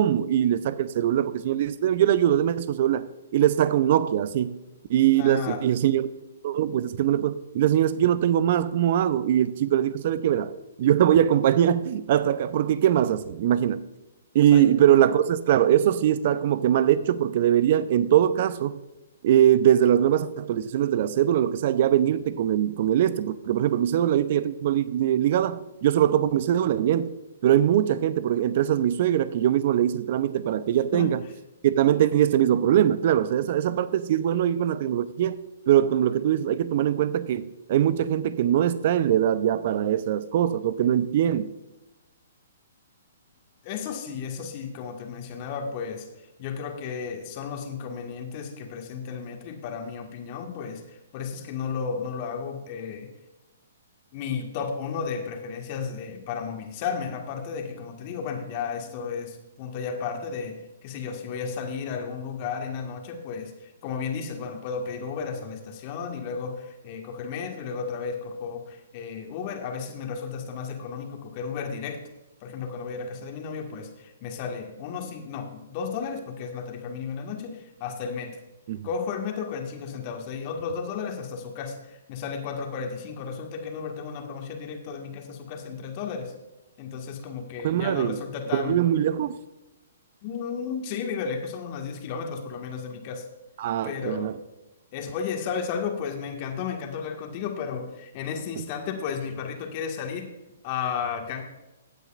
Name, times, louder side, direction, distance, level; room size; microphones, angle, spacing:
voice 1, 0.0-3.1 3.3-4.6 4.9-6.1 6.4-13.9 14.3-18.8 19.2-27.1 27.4-31.2 31.6-35.4 35.7-41.5 78.7-78.9 87.6-88.2 88.5-89.4 93.6-94.3, right 11 dB, 50° right, 0.6 m, -22 dB
voice 2, 5.1-5.6 14.5-14.7 15.0-15.1 30.9-31.1 43.6-53.1 54.1-72.0 72.4-78.4 78.8-86.3 86.8-88.8 90.2-93.2 93.8-94.3 94.9-100.3 100.6-101.4, left 6 dB, 40° left, 1.8 m, -33 dB
16.0 x 9.1 x 2.5 m
figure-of-eight pair, 125°, 0 cm